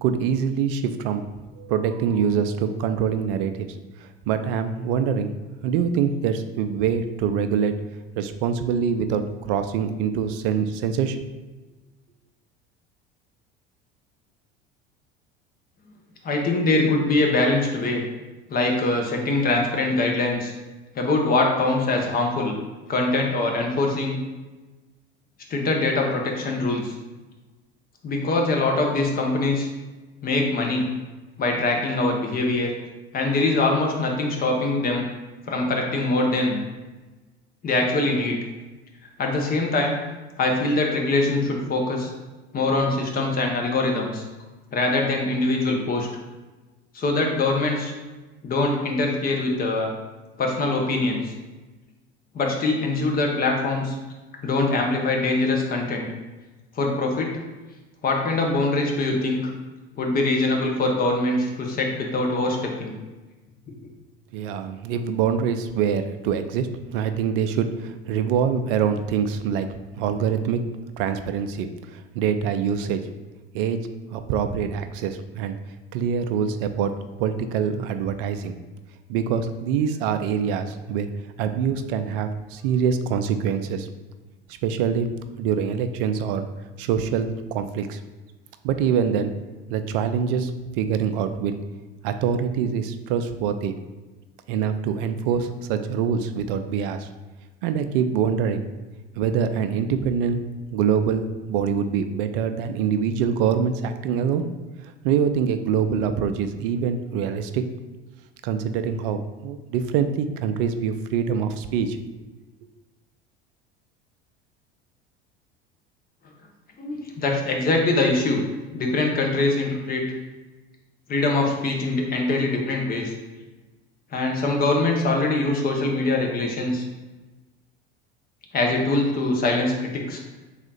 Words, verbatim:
could easily shift from protecting users to controlling narratives. But I'm wondering, do you think there's a way to regulate responsibly without crossing into cen- censorship? I think there could be a balanced way, like uh, setting transparent guidelines about what counts as harmful content or enforcing stricter data protection rules. Because a lot of these companies make money by tracking our behavior, and there is almost nothing stopping them from collecting more than they actually need. At the same time, I feel that regulation should focus more on systems and algorithms rather than individual posts so that governments don't interfere with uh, personal opinions but still ensure that platforms don't amplify dangerous content for profit. What kind of boundaries do you think would be reasonable for governments to set without overstepping? Yeah, if boundaries were to exist, I think they should revolve around things like algorithmic transparency, data usage, age appropriate access, and clear rules about political advertising. Because these are areas where abuse can have serious consequences, especially during elections or social conflicts. But even then, the challenges figuring out with authorities is trustworthy enough to enforce such rules without bias. And I keep wondering whether an independent global body would be better than individual governments acting alone. Do you think a global approach is even realistic, considering how differently countries view freedom of speech? That's exactly the issue. Different countries interpret freedom of speech in entirely different ways, and some governments already use social media regulations as a tool to silence critics,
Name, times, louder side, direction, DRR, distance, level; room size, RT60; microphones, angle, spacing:
voice 1, 0.0-1.3 1.6-3.7 4.0-5.3 5.6-7.7 8.2-11.2 64.3-69.7 70.0-70.7 71.0-73.1 73.5-75.5 75.9-78.5 79.1-81.1 81.4-83.9 84.6-85.1 85.4-86.5 86.8-88.0 88.6-89.3 89.7-90.5 90.8-91.6 92.0-93.7 94.5-97.1 97.6-98.6 99.2-100.4 100.7-104.5 105.0-107.6 108.4-112.0, right 7 dB, 60° right, 9 dB, 0.4 m, -24 dB
voice 2, 16.2-18.0 18.5-20.5 20.9-22.6 22.9-24.2 25.5-26.9 28.0-29.7 30.2-30.8 31.4-32.7 33.1-35.1 35.5-36.6 37.6-38.4 39.2-40.0 40.4-42.1 42.5-44.2 44.7-46.1 46.9-47.9 48.4-49.9 50.4-51.3 52.3-54.0 54.4-56.1 56.8-57.3 58.0-59.5 60.0-62.9 116.8-118.4 118.7-120.1 121.1-123.1 124.1-126.8 128.5-130.2, left 2 dB, 30° left, 1 dB, 0.8 m, -23 dB
3.5 x 2.4 x 4.1 m, 1.2 s
hypercardioid pair, 70°, 31 cm